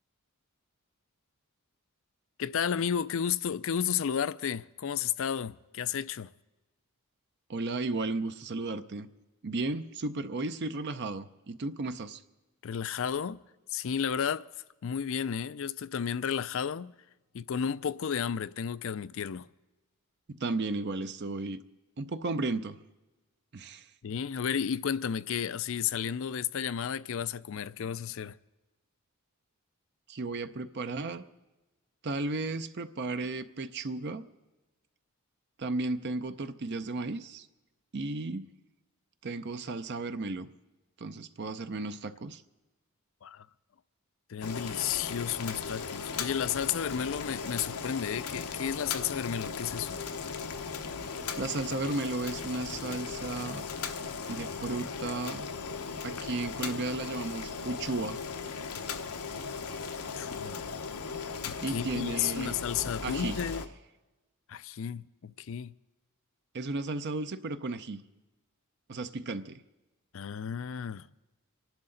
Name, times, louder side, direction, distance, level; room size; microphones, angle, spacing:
voice 1, 2.4-6.3 12.6-13.4 13.7-14.4 14.8-16.9 17.3-19.5 24.0-28.4 43.2-43.5 44.3-50.0 60.1-60.6 61.4-63.6 64.5-65.7 70.1-71.1, left 8 dB, 60° left, 0.4 m, -32 dB
voice 2, 7.5-9.1 9.4-12.2 20.3-21.6 22.0-22.8 23.5-23.9 30.1-31.2 32.0-34.3 35.6-37.5 37.9-38.5 39.2-40.5 41.0-42.4 51.4-53.6 54.3-55.5 56.0-58.2 61.6-62.6 63.0-63.4 66.5-68.0 68.9-69.6, right 3 dB, 50° right, 0.6 m, -34 dB
Boiling, 44.4-63.7, left 5 dB, 90° left, 1.0 m, -37 dB
26.0 x 11.5 x 3.9 m
head